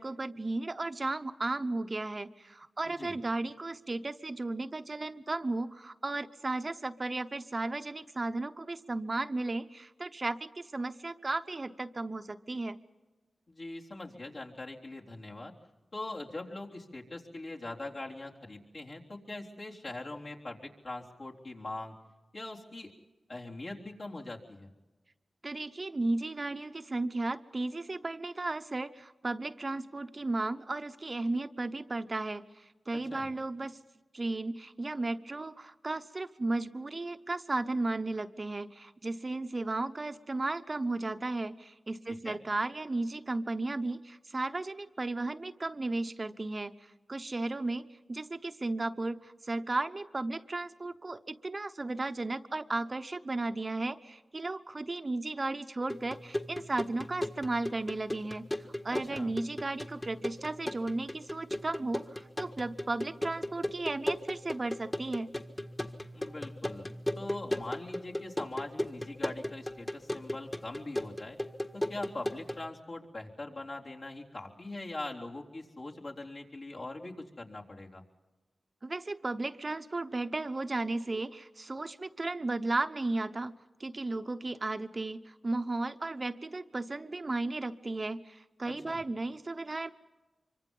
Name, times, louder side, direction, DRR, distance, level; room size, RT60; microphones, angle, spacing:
voice 1, 0.0-12.8 25.4-33.8 34.1-58.4 58.8-65.3 78.8-83.5 83.8-89.9, right 2 dB, 40° right, 9 dB, 0.9 m, -35 dB
voice 2, 2.8-3.2 13.5-15.5 15.9-21.9 22.3-22.9 23.3-24.7 32.9-33.3 42.1-42.4 58.9-59.3 66.1-66.9 67.2-71.4 71.7-78.0 88.6-89.0, left 2 dB, 55° left, -2 dB, 3.6 m, -42 dB
sound 1, 55.9-72.7, left 1 dB, 20° left, 1.6 m, -37 dB
25.5 x 24.5 x 5.5 m, 1.2 s
wide cardioid pair, 70°, 0 cm